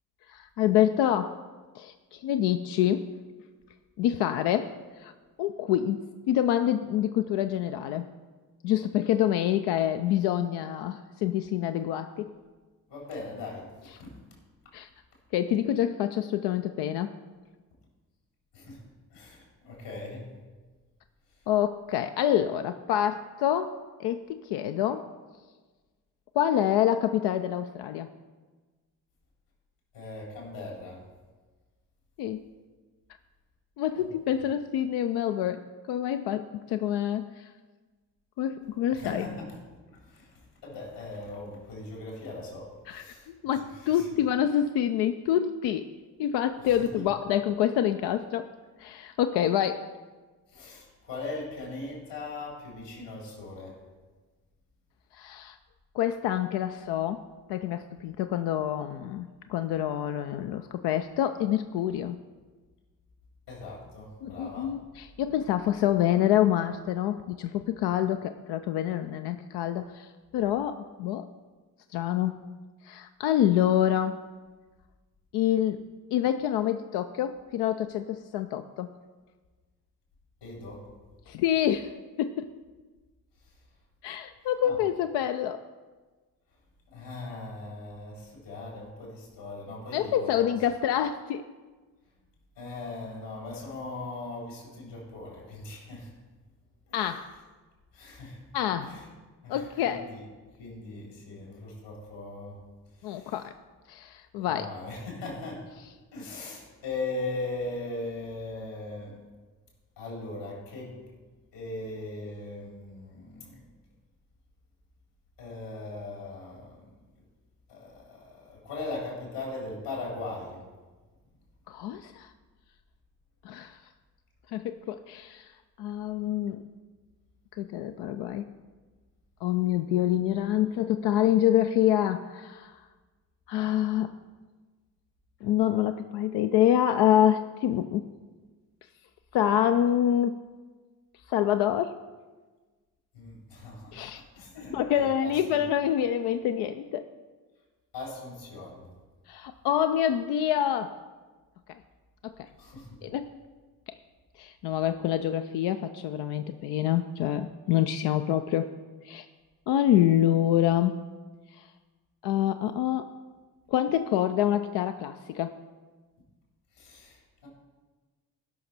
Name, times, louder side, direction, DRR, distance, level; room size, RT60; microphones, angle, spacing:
voice 1, 0.3-1.4 1.8-3.1 4.0-5.1 5.4-8.1 8.6-12.3 14.7-14.9 15.3-17.1 21.5-25.0 26.4-28.1 32.2-32.4 33.8-37.5 38.4-39.2 42.9-45.9 46.2-48.5 48.8-49.9 55.1-55.6 55.9-57.2 57.5-62.2 64.2-71.3 71.9-72.3 72.8-74.2 75.3-75.8 76.1-78.9 81.3-81.9 82.2-82.5 84.0-85.6 89.9-91.5 96.9-97.3 98.5-99.0 99.5-100.1 103.0-103.5 103.9-104.7 121.7-122.3 123.4-123.8 124.5-125.5 125.8-126.6 127.6-128.5 129.4-132.8 133.5-134.1 135.4-138.0 139.3-140.4 141.3-142.0 143.9-144.2 144.7-147.1 149.3-150.9 152.2-152.5 153.0-153.3 154.4-158.7 159.0-159.3 159.7-161.0 161.5-161.7 162.2-163.1 163.7-165.5, left 11 dB, 55° left, 8 dB, 0.6 m, -26 dB
voice 2, 12.9-14.1 18.5-20.3 29.9-31.1 33.9-34.0 34.3-34.4 38.6-39.6 39.9-43.3 43.7-44.1 46.5-47.0 50.5-53.8 63.5-64.8 80.4-80.9 83.4-83.6 84.6-84.8 86.9-90.5 92.5-96.1 96.9-97.1 97.9-98.5 98.8-99.1 99.4-100.2 100.6-102.6 102.9-103.4 104.5-105.8 106.1-109.2 110.0-111.0 111.5-113.6 115.4-116.9 117.7-120.7 143.1-144.0 144.3-145.6 147.9-148.9 152.6-153.0 166.7-167.5, left 2 dB, 80° left, -2 dB, 3.4 m, -39 dB
17.0 x 5.9 x 4.1 m, 1.3 s
figure-of-eight pair, 40°, 50 cm